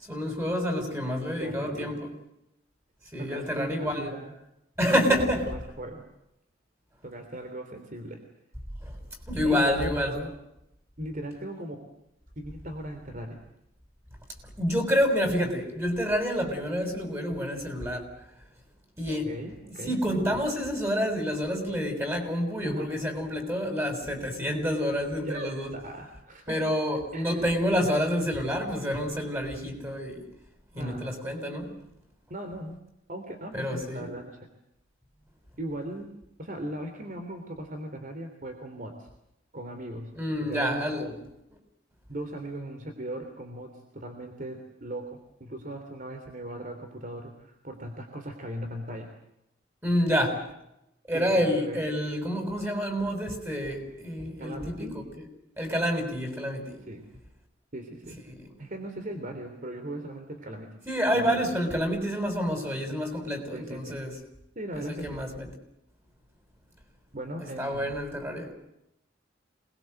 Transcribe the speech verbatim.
Son los juegos a los que más le he dedicado tiempo. Sí, el Terraria igual. Tocaste algo sensible. Yo igual, yo igual. Literal tengo como quinientas horas en Terraria. Yo creo, mira, fíjate, yo el Terraria la primera vez que lo jugué lo jugué en el celular. Y okay, okay. si contamos esas horas y las horas que le dediqué a la compu, yo creo que se ha completado las setecientas horas entre los dos. Pero no tengo las horas del celular, pues era un celular viejito y, y ah. no te las cuenta, ¿no? No, no, aunque no. Pero sí. Igual, o sea, la vez que me gustó pasarme Terraria fue con mods, con amigos. Mm, ya, al... Dos amigos en un servidor con mods totalmente loco. Incluso hasta una vez se me iba a traer el computador por tantas cosas que había en la pantalla. Mm, ya. Era el, el ¿cómo, ¿cómo se llama el mod este? El Calamity. típico que... El Calamity, el Calamity. Sí. Sí, sí, sí. sí. Es que no sé si hay varios, pero yo jugué solamente el Calamity. Sí, hay varios, pero el Calamity es el más famoso y es el más completo, sí, entonces sí, no, es el que más mete. Bueno, está eh, bueno el Terraria.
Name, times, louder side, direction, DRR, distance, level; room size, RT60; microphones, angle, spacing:
voice 1, 0.0-2.1 3.1-4.1 4.8-5.4 8.8-9.0 9.3-10.1 14.6-18.1 19.0-19.3 19.8-25.7 26.5-30.2 30.7-31.7 33.5-34.0 40.1-41.1 49.8-50.4 51.1-55.0 55.6-56.8 60.9-64.2 64.8-65.5 67.6-68.5, equal, 15° right, 5 dB, 6.3 m, -28 dB
voice 2, 0.8-2.0 3.2-4.3 4.8-6.0 7.0-8.2 9.4-10.3 11.0-11.8 12.3-13.4 19.3-20.0 22.6-22.8 25.2-26.6 27.1-27.4 30.7-31.2 32.3-32.8 33.1-34.4 35.6-36.1 36.4-39.1 39.5-40.1 40.4-41.1 42.1-49.1 51.1-51.8 54.4-54.9 56.9-57.0 57.7-58.2 58.6-60.7 61.1-61.4 63.5-64.0 64.5-65.2 67.1-67.9, right 1 dB, 45° right, 5 dB, 3.3 m, -38 dB
27.5 x 21.0 x 7.9 m, 0.84 s
head